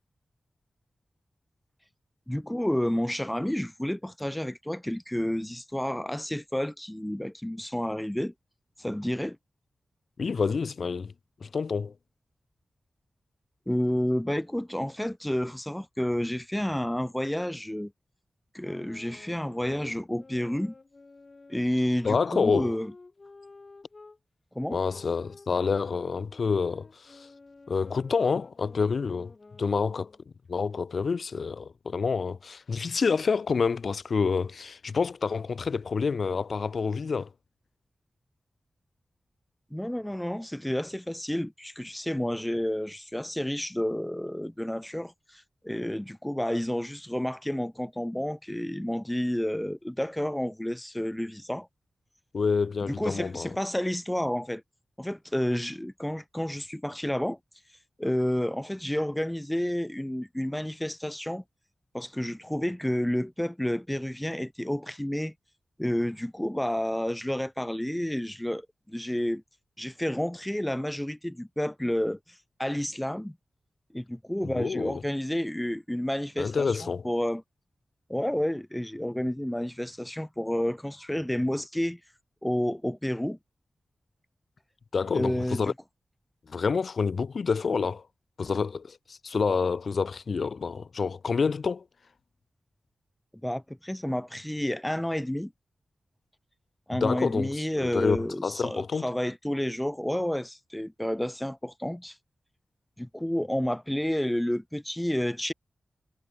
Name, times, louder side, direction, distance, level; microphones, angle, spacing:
voice 1, 2.3-8.3 8.8-9.4 13.7-17.9 18.5-20.7 21.5-22.9 24.5-24.8 39.7-51.7 52.9-54.6 55.0-57.4 58.0-61.4 61.9-65.3 65.8-69.4 69.8-72.2 72.6-73.3 73.9-77.4 78.1-82.0 82.4-83.4 85.1-85.7 93.4-95.5 96.9-102.2 103.0-105.5, left 1 dB, 5° left, 0.9 m, -30 dB
voice 2, 10.2-11.1 11.4-11.9 22.0-22.7 24.7-27.3 27.7-29.3 29.6-30.1 30.5-37.3 52.3-53.5 74.4-75.0 76.4-77.1 84.9-85.7 86.5-88.0 88.4-91.8 96.9-99.1, left 5 dB, 65° left, 0.8 m, -28 dB
sound 1, 18.6-24.2 24.8-30.3, left 3 dB, 40° left, 6.8 m, -52 dB
wide cardioid pair, 95°, 0 cm